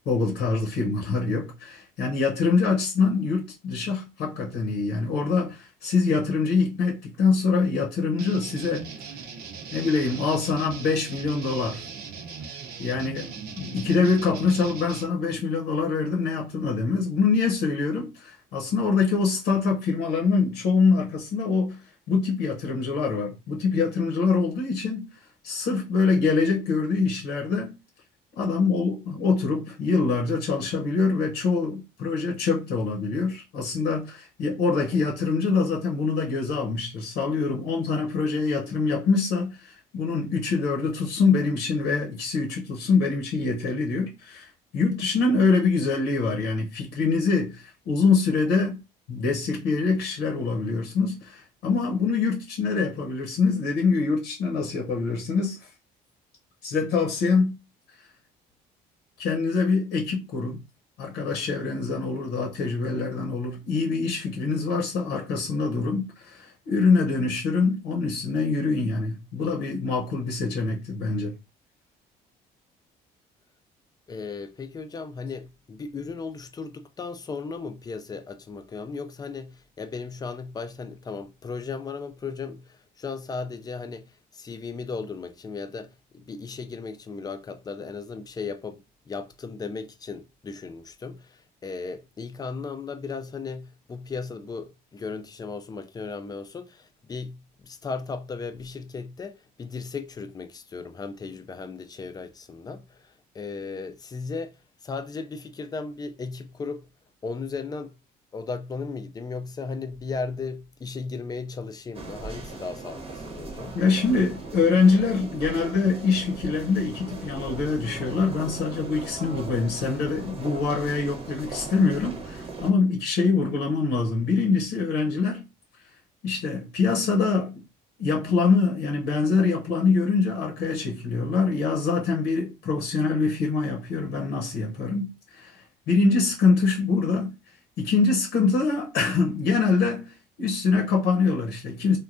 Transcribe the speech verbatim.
Google tarzı firmalar yok. Yani yatırımcı açısından yurt dışı hakikaten iyi. Yani orada siz yatırımcıyı ikna ettikten sonra yatırımcı size ne bileyim al sana beş milyon dolar. Yani ikide bir kapını çalıp ben sana beş milyon dolar verdim ne yaptın da demez. Bunu niye söylüyorum? Aslında oradaki o startup firmalarının çoğunun arkasında o bu tip yatırımcılar var. Bu tip yatırımcılar olduğu için sırf böyle gelecek gördüğü işlerde adam oturup yıllarca çalışabiliyor ve çoğu proje çöp de olabiliyor. Aslında oradaki yatırımcı da zaten bunu da göze almıştır. Sallıyorum on tane projeye yatırım yapmışsa bunun üçü dördü tutsun benim için ve ikisi üçü tutsun benim için yeterli diyor. Yurt dışının öyle bir güzelliği var. Yani fikrinizi uzun sürede destekleyecek kişiler bulabiliyorsunuz. Ama bunu yurt içinde de yapabilirsiniz. Dediğim gibi yurt içinde nasıl yapabilirsiniz? Size tavsiyem kendinize bir ekip kurun. Arkadaş çevrenizden olur, daha tecrübelerden olur. İyi bir iş fikriniz varsa arkasında durun. Ürüne dönüştürün, onun üstüne yürüyün yani. Bu da bir makul bir seçenektir bence. Ee, peki hocam hani bir ürün oluşturduktan sonra mı piyasaya açılmak önemli? Yoksa hani ya benim şu anlık başta hani tamam projem var ama projem şu an sadece hani C V'mi doldurmak için veya da bir işe girmek için mülakatlarda en azından bir şey yapıp yaptım demek için düşünmüştüm. Ee, ilk anlamda biraz hani bu piyasada bu görüntü işleme olsun, makine öğrenme olsun bir startupta veya bir şirkette bir dirsek çürütmek istiyorum. Hem tecrübe hem de çevre açısından. Ee, sizce sadece bir fikirden bir ekip kurup onun üzerinden odaklanıp mı gideyim yoksa hani bir yerde işe girmeye çalışayım mı? Hangisi daha sağlıklı? Ya şimdi öğrenciler genelde iş fikirlerinde iki tip yanılgıya düşüyorlar. Ben sadece bu ikisini vurgulayayım. Sende de bu var veya yok demek istemiyorum. Ama iki şeyi vurgulamam lazım. Birincisi öğrenciler işte piyasada yapılanı yani benzer yapılanı görünce arkaya çekiliyorlar. Ya zaten bir profesyonel bir firma yapıyor ben nasıl yaparım? Birinci sıkıntı burada. İkinci sıkıntı da genelde üstüne kapanıyorlar işte. Kimse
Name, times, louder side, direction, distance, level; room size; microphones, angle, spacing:
voice 1, 0.1-8.9 9.7-11.8 12.8-21.8 22.1-25.1 25.4-27.8 28.4-48.8 49.1-55.6 56.6-57.6 59.2-60.6 61.0-71.3 113.7-125.4 126.2-127.6 128.0-135.6 135.9-137.3 137.8-140.1 140.4-142.0, left 4 dB, 85° left, 0.8 m, -24 dB
sound 1, 8.2-15.0, right 6 dB, 65° right, 0.6 m, -39 dB
voice 2, 74.1-106.9 107.2-108.0 108.3-113.8 123.3-123.4, left 4 dB, 25° left, 0.4 m, -36 dB
sound 2, 111.9-122.7, right 3 dB, 35° right, 0.8 m, -38 dB
3.2 x 2.2 x 2.4 m
cardioid pair, 110°, 17 cm